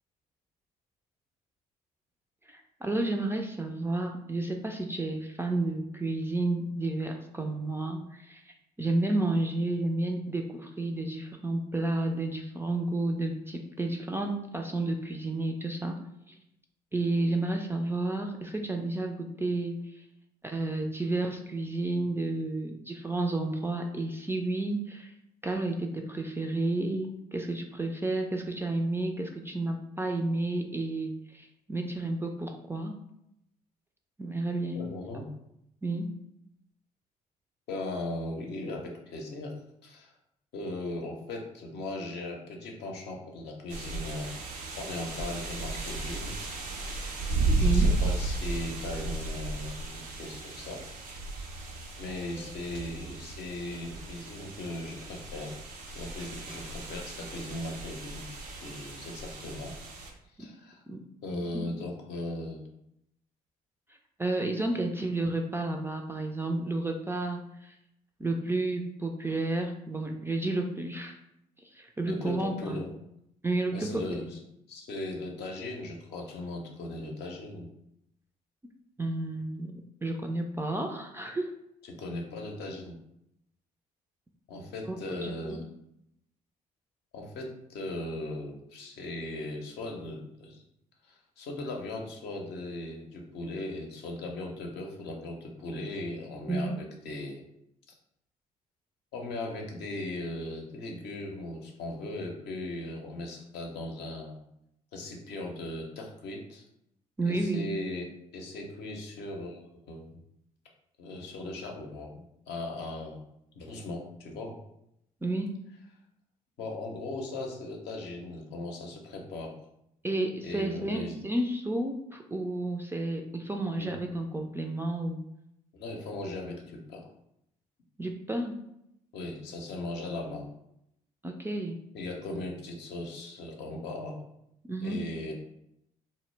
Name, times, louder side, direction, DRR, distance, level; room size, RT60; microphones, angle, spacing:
voice 1, 2.5-16.0 16.3-16.4 16.9-20.0 20.4-25.1 25.4-33.0 34.2-35.0 35.8-36.1 47.6-47.9 52.4-52.5 60.4-60.5 60.9-61.0 61.3-61.7 64.2-67.8 68.2-71.2 71.7-72.9 73.4-74.2 79.0-79.7 80.0-81.5 84.9-85.6 96.5-96.7 107.2-107.7 115.2-115.5 120.0-125.2 128.0-128.6 131.2-131.8 134.6-135.0, right 2 dB, 10° right, 3 dB, 0.3 m, -31 dB
voice 2, 34.7-35.3 37.7-39.6 39.8-40.1 40.5-44.4 44.8-46.4 47.6-50.8 52.0-55.6 55.8-58.3 58.6-59.7 60.4-60.8 61.2-62.6 72.1-72.9 73.7-74.4 74.7-77.7 81.8-83.0 84.5-85.6 87.1-90.6 91.0-97.4 99.1-104.4 104.9-106.6 107.2-110.2 111.0-113.2 113.5-114.6 116.6-119.6 120.4-121.1 123.8-123.9 125.7-127.1 129.1-130.5 131.9-134.2 134.8-135.3, left 2 dB, 60° left, 1 dB, 0.6 m, -38 dB
sound 1, 43.7-60.1, right 3 dB, 85° right, 0.4 m, -34 dB
2.1 x 2.0 x 3.2 m, 0.79 s
hypercardioid pair, 50°, 19 cm